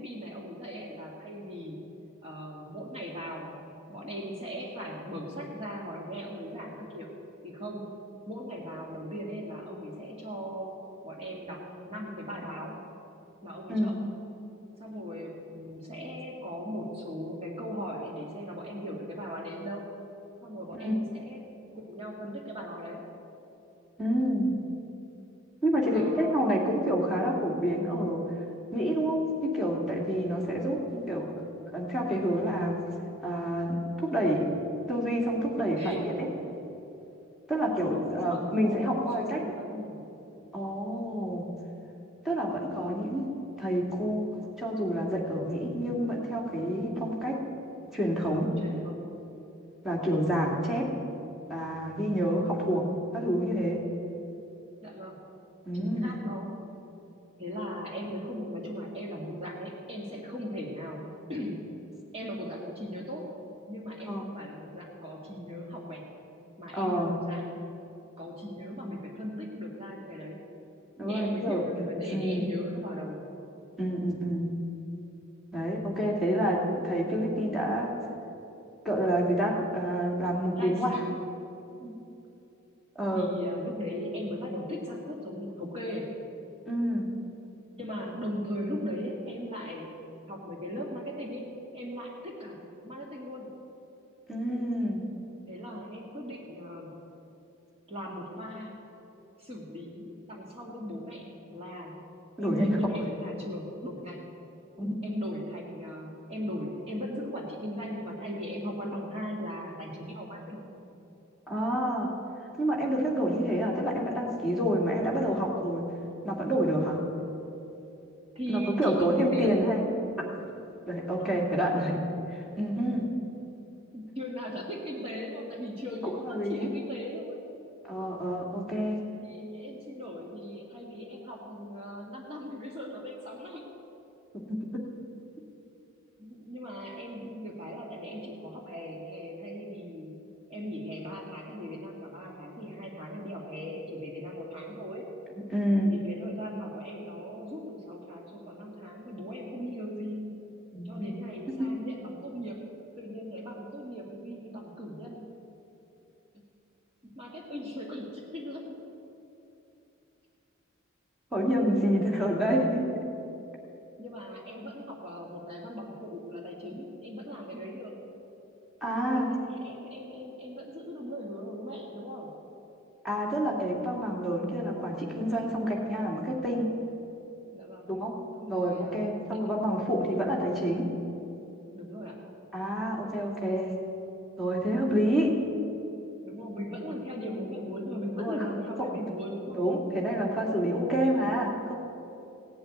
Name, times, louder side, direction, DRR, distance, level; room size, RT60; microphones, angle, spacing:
voice 1, 0.0-1.8 2.2-7.1 7.4-7.9 8.3-10.8 11.0-12.8 13.4-14.0 14.8-19.9 20.4-21.4 21.7-23.1 25.9-26.5 35.6-36.1 37.9-40.0 48.6-49.1 54.8-55.2 55.7-56.6 57.4-61.7 62.1-63.3 63.7-66.0 66.6-67.5 68.2-70.4 71.0-73.3 80.6-81.2 83.1-86.1 87.8-93.5 95.5-97.1 97.9-98.8 99.4-102.0 102.4-104.3 105.0-110.7 118.4-119.7 123.9-127.4 129.2-133.7 136.2-140.2 140.5-145.1 145.9-150.3 150.8-152.7 153.0-155.4 157.0-158.8 161.8-162.3 164.0-167.9 169.1-172.3 177.5-177.9 178.3-179.0 181.7-182.2 186.2-189.7, equal, 30° right, -2 dB, 1.9 m, -38 dB
voice 2, 24.0-24.6 25.6-28.2 28.7-31.3 31.7-32.8 33.2-34.5 34.9-36.3 37.5-39.4 40.5-41.5 42.2-43.3 43.6-44.3 44.6-47.4 47.8-48.5 49.8-50.9 51.5-52.9 53.1-53.8 55.7-56.1 64.0-64.3 66.7-67.2 71.0-71.9 72.1-72.5 73.8-74.5 75.5-77.9 78.8-80.9 81.8-81.9 83.0-83.3 86.7-87.1 94.3-95.0 102.4-102.7 104.8-105.0 111.5-112.1 112.6-115.9 116.2-117.0 118.5-119.8 120.9-122.0 122.3-123.1 126.2-126.7 127.8-129.0 134.3-134.8 145.5-145.9 150.7-151.1 161.3-162.8 168.8-169.4 173.0-176.7 177.9-178.1 178.5-180.9 182.5-183.8 184.4-185.4 188.1-188.4 189.5-191.8, equal, ahead, -4 dB, 2.4 m, -28 dB
17.0 x 7.8 x 9.5 m, 2.8 s
head